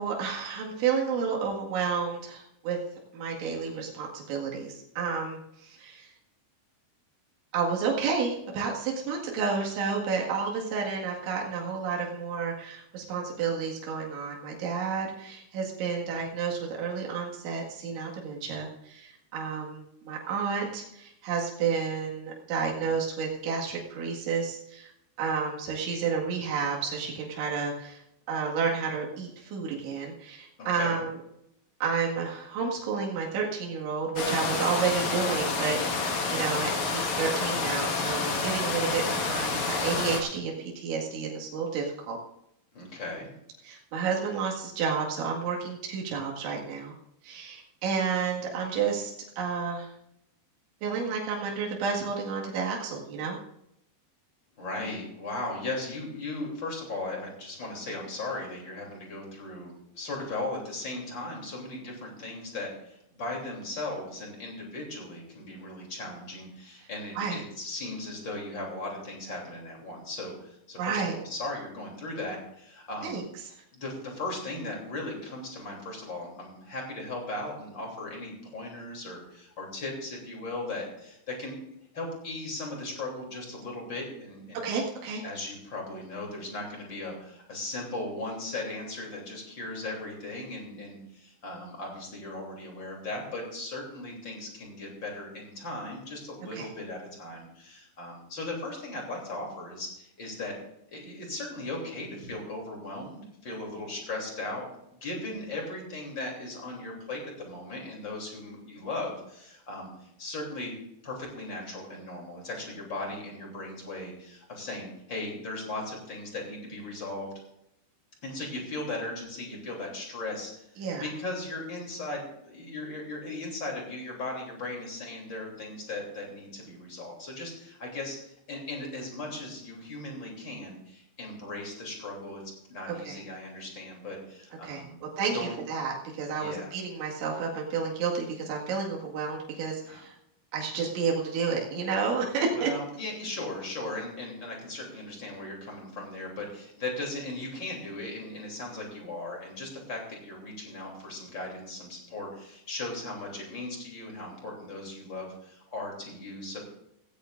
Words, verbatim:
Well, I'm feeling a little overwhelmed with my daily responsibilities. Um, I was okay about six months ago or so, but all of a sudden I've gotten a whole lot of more responsibilities going on. My dad has been diagnosed with early onset senile dementia. Um, my aunt has been diagnosed with gastric paresis. Um, so she's in a rehab so she can try to uh, learn how to eat food again. Okay. Um, I'm homeschooling my thirteen-year-old, which I was already doing, but you know, he's thirteen now, so I'm getting rid of it behind. My A D H D and P T S D, and it's a little difficult. Okay. My husband lost his job, so I'm working two jobs right now. And I'm just uh, feeling like I'm under the bus holding on to the axle, you know? Right. Wow. Yes, you you first of all, I, I just want to say I'm sorry that you're having to go through sort of all at the same time. So many different things that by themselves and individually can be really challenging. And it, Right, it seems as though you have a lot of things happening at once. So so first of all, I'm right. sorry you're going through that. Um, Thanks. the the first thing that really comes to mind, first of all, I'm, I'm happy to help out and offer any pointers or or tips, if you will, that that can help ease some of the struggle just a little bit. And, and Okay, okay. as you probably know, there's not going to be a, a simple one set answer that just cures everything. And, and um, obviously, you're already aware of that, but certainly things can get better in time, just a little Okay. bit at a time. Um, so the first thing I'd like to offer is is that i- i- it's certainly okay to feel overwhelmed, feel a little stressed out, given everything that is on your plate at the moment and those whom you love. Um, certainly perfectly natural and normal. It's actually your body and your brain's way of saying, hey, there's lots of things that need to be resolved. And so you feel that urgency, you feel that stress Yeah. because you're inside your your your the inside of you, your body, your brain is saying there are things that that need to be resolved. So just I guess and, and as much as you humanly can, embrace the struggle. It's not easy, Okay. I understand, but Okay. um Well, thank you for don't that because I was yeah. beating myself up and feeling guilty because I'm feeling overwhelmed because I should just be able to do it, you know? Well, yeah, yeah, sure, sure, and, and and I can certainly understand where you're coming from there, but that doesn't, and you can do it, and, and it sounds like you are, and just the fact that you're reaching out for some guidance, some support, shows how much it means to you and how important those you love are to you. So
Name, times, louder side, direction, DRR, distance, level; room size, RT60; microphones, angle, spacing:
voice 1, 0.0-2.8 3.1-6.1 7.5-24.9 25.2-28.0 28.3-31.2 31.8-42.2 43.6-46.9 47.2-49.9 50.8-53.4 67.2-67.4 70.8-71.2 73.0-73.2 84.6-85.2 96.5-96.7 120.8-121.1 133.1-133.2 134.6-140.2 140.5-142.7, right 5 dB, 80° right, -2 dB, 4.3 m, -31 dB
voice 2, 30.6-31.0 42.7-43.3 54.6-73.2 73.7-81.6 81.9-84.7 85.2-100.5 100.9-110.7 111.0-117.3 118.2-120.7 121.0-132.4 132.7-135.0 135.3-135.5 136.3-136.7 139.8-140.1 142.5-156.6, left 2 dB, 30° left, 0 dB, 3.2 m, -37 dB
sound 1, 34.2-40.2, left 4 dB, 55° left, 2.4 m, -29 dB
16.5 x 16.0 x 2.6 m, 0.80 s
omnidirectional pair, 5.4 m